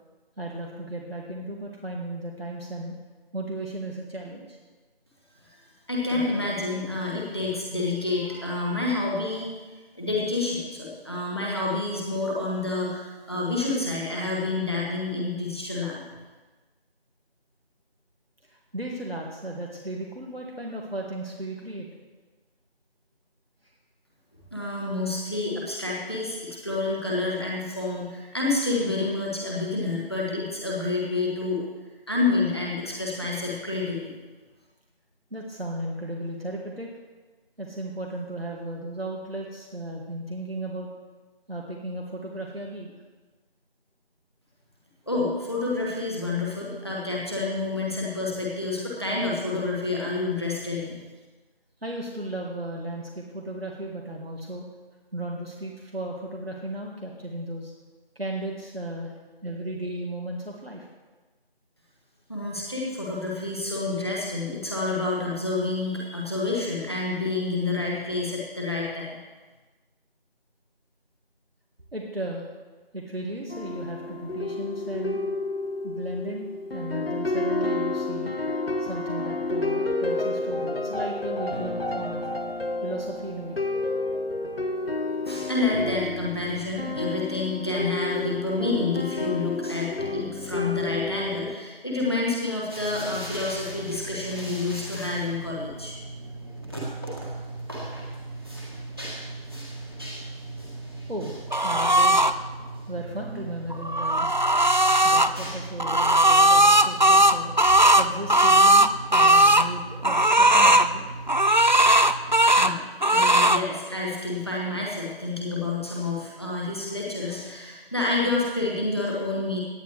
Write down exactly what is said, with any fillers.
I'd love to get back into, but finding the times and motivation is a challenge. I can imagine uh, it takes delicate. Uh, my hobby dedication. Sorry, uh, my hobby is more on the uh, visual side. I have been dabbling in digital art. Digital arts, uh, that's really cool. What kind of uh, things do you create? Uh, mostly abstract piece, exploring color and form. I'm still very much a beginner, but it's a great way to unwind and express myself creatively. That sounds incredibly therapeutic. It's important to have uh, those outlets. Uh, I've been thinking about uh, picking up photography again. Oh, photography is wonderful, uh, capturing moments and perspectives. What kind of photography are you interested in? I used to love uh, landscape photography, but I'm also drawn to street pho- photography now, capturing those candid, uh, everyday moments of life. Uh, street photography is so interesting. It's all about observing observation and being in the right place at the right time. It uh, it really is. You have to be patient and blend in, and uh, then suddenly you see something that uh, tells a story. It's like a visual form of philosophy in a way. I like that comparison. Everything can have a deeper meaning if you look at it from the right angle. It reminds me of the uh, philosophy discussion we used to have in college. Oh, uh, those were fun, remembering uh, that professor uh, that exists uh, need of technology. Uh, yes, I still find myself thinking about some of uh, his lectures. The idea of creating your own meaning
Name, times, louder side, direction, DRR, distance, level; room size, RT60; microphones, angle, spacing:
voice 1, 0.4-3.0 3.3-4.6 18.4-21.9 35.3-36.9 37.6-40.9 41.5-42.9 51.8-54.7 55.1-57.7 58.2-59.2 59.4-60.9 71.9-72.4 72.9-75.2 75.8-78.3 78.8-82.2 82.8-83.6 101.1-101.3 101.6-102.4 102.9-104.3 105.0-107.5 108.0-111.1, right 1 dB, 75° right, -1 dB, 1.8 m, -35 dB
voice 2, 5.9-9.6 9.9-16.0 24.5-31.6 32.1-34.1 45.1-51.0 62.3-69.2 85.2-95.9 112.4-119.6, left 3 dB, 25° left, -4 dB, 1.6 m, -28 dB
sound 1, 73.5-91.6, left 2 dB, 70° left, 1.1 m, -30 dB
sound 2, 92.7-112.6, right 2 dB, 25° right, 1.8 m, -38 dB
sound 3, 101.5-102.3 103.7-105.3 105.8-109.7 110.0-110.9 111.3-112.7 113.0-113.6, right 1 dB, 50° right, 0.4 m, -18 dB
17.5 x 10.0 x 3.2 m, 1.3 s
figure-of-eight pair, 175°, 30 cm